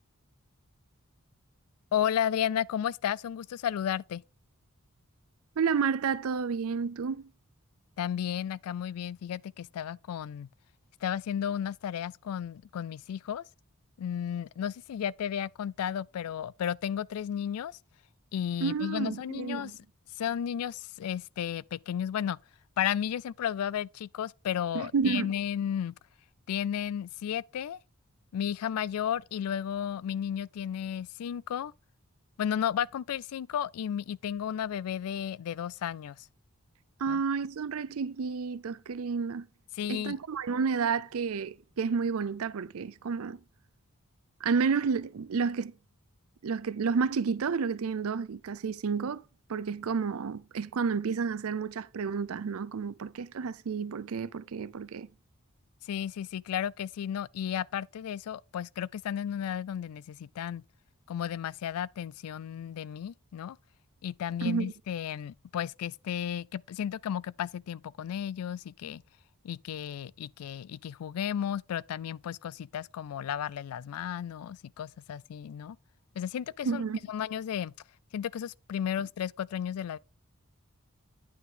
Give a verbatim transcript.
Hola Adriana, ¿cómo estás? Un gusto saludarte. Hola Marta, ¿todo bien? ¿Tú? También acá muy bien. Fíjate que estaba con, estaba haciendo unas tareas con, con mis hijos. Mm, no sé si ya te había contado, pero, pero tengo tres niños y pues bueno, Mm, son qué lindo. niños, son niños, este, pequeños. Bueno, para mí yo siempre los voy a ver chicos, pero tienen, tienen siete, mi hija mayor y luego mi niño tiene cinco. Bueno, no, va a cumplir cinco y, mi- y tengo una bebé de, de dos años, ¿no? Ay, son re chiquitos, qué lindo. Están Sí, como en una edad que, que es muy bonita porque es como, al menos le- los que, los que, los más chiquitos, los que tienen dos y casi cinco, porque es como, es cuando empiezan a hacer muchas preguntas, ¿no? Como, ¿por qué esto es así? ¿Por qué? ¿Por qué? ¿Por qué? sí, sí, sí, claro que sí, ¿no? Y aparte de eso, pues creo que están en una edad donde necesitan como demasiada atención de mí, ¿no? Y también Ujú. este, pues que esté, que siento como que pase tiempo con ellos y que, y que, y que, y que juguemos, pero también pues cositas como lavarles las manos y cosas así, ¿no? O sea, siento que son, que Ujú. son años de, siento que esos primeros tres, cuatro años de la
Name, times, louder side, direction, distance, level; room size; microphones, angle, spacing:
voice 1, 1.9-4.2 8.0-10.5 11.0-13.4 14.0-17.8 18.3-19.7 20.2-22.4 22.8-25.9 26.5-27.8 28.3-31.7 32.4-36.3 37.1-37.2 39.7-40.1 55.9-60.6 61.1-63.6 64.0-69.0 69.4-75.8 76.2-76.8 77.1-77.7 78.1-80.0, left 9 dB, 85° left, 0.3 m, -33 dB
voice 2, 5.6-7.3 18.6-19.8 24.7-25.3 37.0-39.5 39.9-43.4 44.4-45.7 46.4-49.2 49.5-55.1 64.4-64.7 76.6-77.0, right 5 dB, 75° right, 0.5 m, -30 dB
9.5 x 5.7 x 3.8 m
head